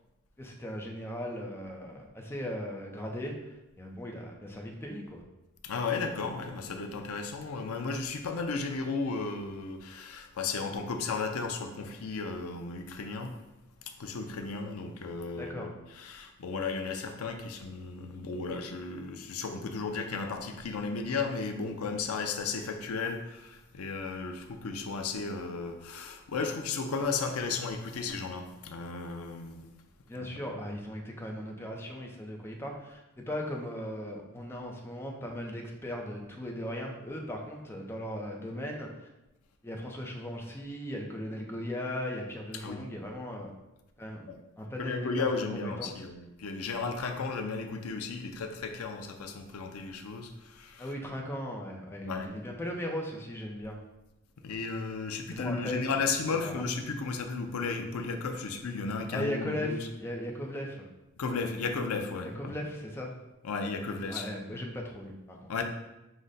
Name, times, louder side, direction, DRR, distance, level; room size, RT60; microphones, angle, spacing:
voice 1, 0.4-5.2 15.3-15.7 30.1-39.1 39.6-43.5 44.0-44.3 44.6-46.1 50.8-53.8 55.3-56.6 59.1-60.9 62.2-63.2 64.1-65.5, left 1 dB, 10° left, 0 dB, 0.5 m, -38 dB
voice 2, 5.6-13.3 14.0-29.7 30.2-30.4 42.5-42.8 44.2-44.4 44.8-50.9 52.0-52.3 54.4-59.9 61.2-62.6 63.4-64.3 65.5-65.6, left 4 dB, 80° left, 5 dB, 0.5 m, -34 dB
4.9 x 2.1 x 4.0 m, 0.96 s
head